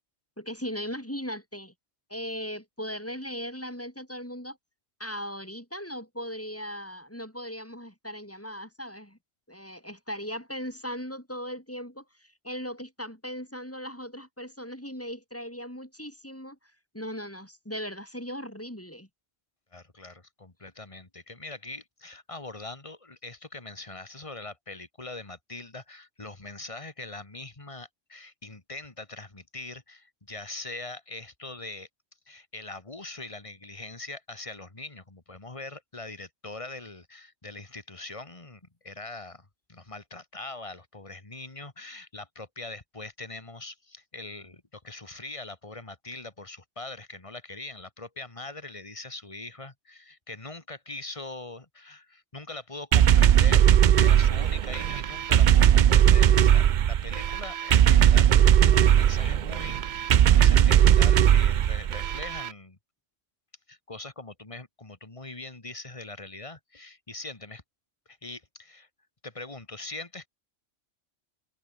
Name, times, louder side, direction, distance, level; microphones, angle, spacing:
voice 1, 0.4-1.7 2.1-4.6 5.0-9.2 9.5-16.6 16.9-19.1, equal, 10° left, 3.4 m, -38 dB
voice 2, 19.7-31.9 32.3-62.8 63.7-67.6 68.1-68.9 69.2-70.3, left 2 dB, 25° left, 2.2 m, -42 dB
sound 1, 52.9-62.5, right 10 dB, 55° right, 0.5 m, -19 dB
omnidirectional pair, 1.3 m